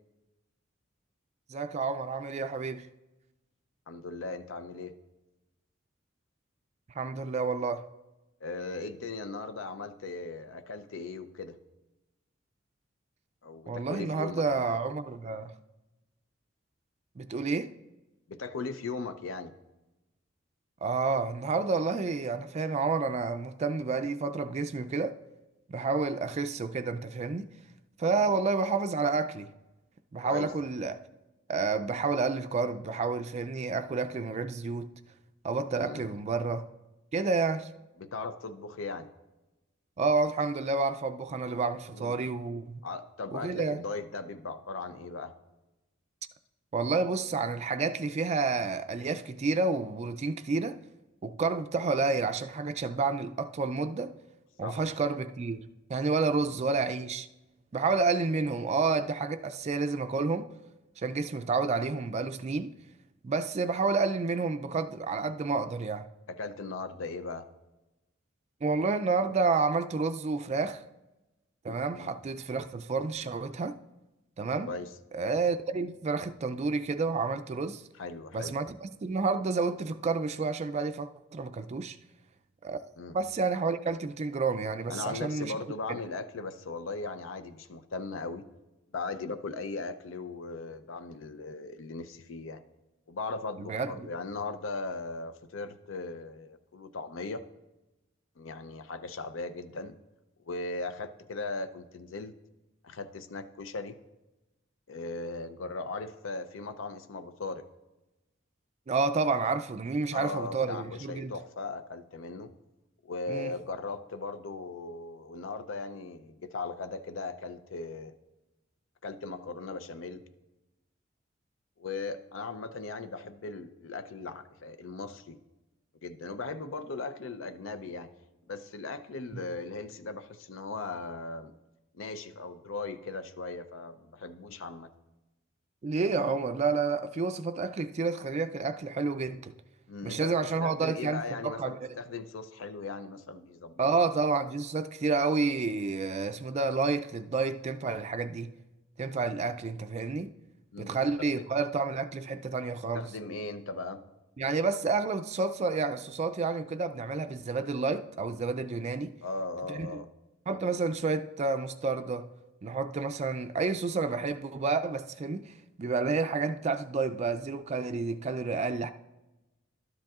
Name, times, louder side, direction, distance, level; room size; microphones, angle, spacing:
voice 1, 1.5-2.9 7.0-7.8 13.7-15.5 17.2-17.7 20.8-25.2 25.7-27.5 28.0-29.5 30.1-31.0 31.5-34.9 35.4-36.7 37.1-37.7 40.0-42.8 43.3-43.8 46.7-50.8 51.2-54.1 54.6-55.6 55.9-57.3 57.7-60.5 61.0-62.7 63.2-66.1 68.6-70.8 71.6-73.8 74.4-74.7 75.1-77.8 78.3-82.0 82.6-82.8 83.1-85.5 85.9-86.0 93.6-93.9 108.9-111.3 113.3-113.5 135.8-139.5 140.0-141.8 143.8-148.5 149.0-150.3 150.8-153.0 154.4-159.1 159.7-159.9 160.5-162.3 162.6-165.5 165.8-168.9, right 4 dB, 35° right, 0.3 m, -30 dB
voice 2, 3.9-4.9 8.4-11.6 13.4-14.7 18.3-19.5 28.1-28.3 30.2-30.5 35.7-36.1 38.0-39.1 41.9-42.3 42.8-45.3 54.6-54.8 56.3-56.5 58.2-58.3 66.3-67.5 71.9-72.1 74.6-74.9 77.9-78.6 83.0-83.2 84.9-88.5 88.9-92.6 93.1-97.4 98.4-100.0 100.5-102.3 102.8-104.0 104.9-107.7 110.1-112.5 113.0-118.1 119.0-120.2 121.8-125.4 126.0-128.1 128.5-131.5 131.9-134.9 139.9-140.3 140.6-143.8 150.7-151.0 151.3-151.5 152.9-154.0 159.2-160.1, left 3 dB, 85° left, 0.6 m, -38 dB
12.5 x 10.5 x 2.4 m
head